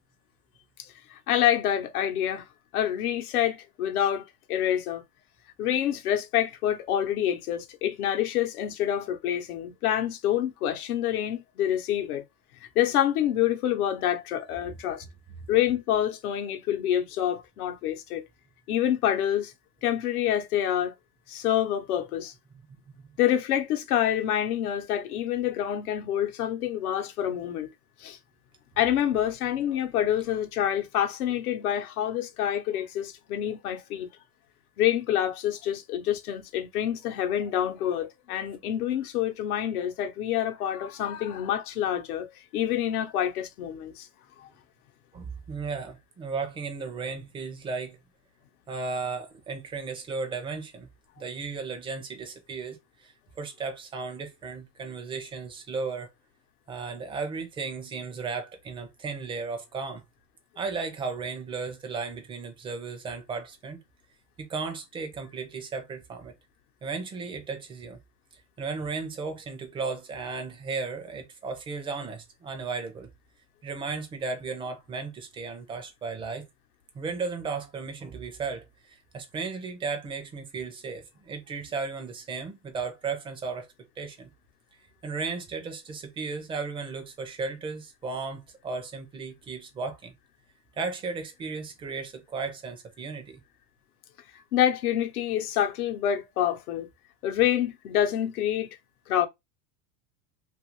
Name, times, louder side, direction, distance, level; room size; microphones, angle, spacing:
voice 1, 0.8-2.4 2.7-5.0 5.6-12.2 12.8-15.0 15.5-18.2 18.7-19.5 19.8-20.9 21.3-22.3 23.2-27.7 28.0-28.2 28.8-34.1 34.8-44.1 44.4-44.5 94.5-96.9 97.2-98.7 99.1-99.3, left 11 dB, 85° left, 0.9 m, -27 dB
voice 2, 22.5-23.1 45.1-48.0 48.7-50.9 51.2-53.1 53.4-56.1 56.7-60.0 60.6-63.8 64.4-66.3 66.8-68.0 68.6-73.1 73.6-76.4 76.9-83.7 84.0-84.3 85.0-90.1 90.8-93.4, right 4 dB, 15° right, 0.4 m, -35 dB
2.7 x 2.5 x 3.0 m
supercardioid pair, 135°, 43 cm